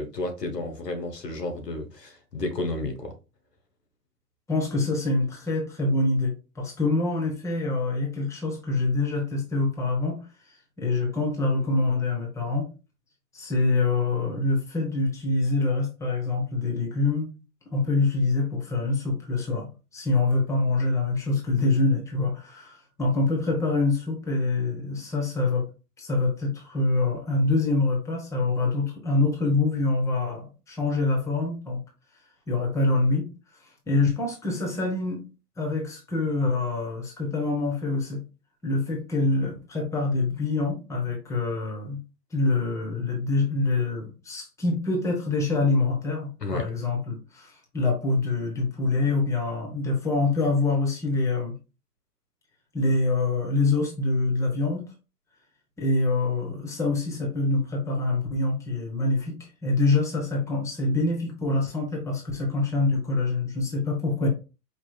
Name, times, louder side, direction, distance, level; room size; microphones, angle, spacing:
voice 1, 0.0-3.1 46.4-46.7, left 2 dB, 90° left, 1.2 m, -32 dB
voice 2, 4.5-10.2 10.5-12.7 13.3-17.3 17.7-25.6 26.0-31.8 32.5-33.3 33.6-35.2 35.6-38.2 38.6-42.0 42.3-51.6 52.7-54.9 55.8-64.3, left 3 dB, 5° left, 1.0 m, -25 dB
5.0 x 2.8 x 2.3 m
figure-of-eight pair, 115°, 48 cm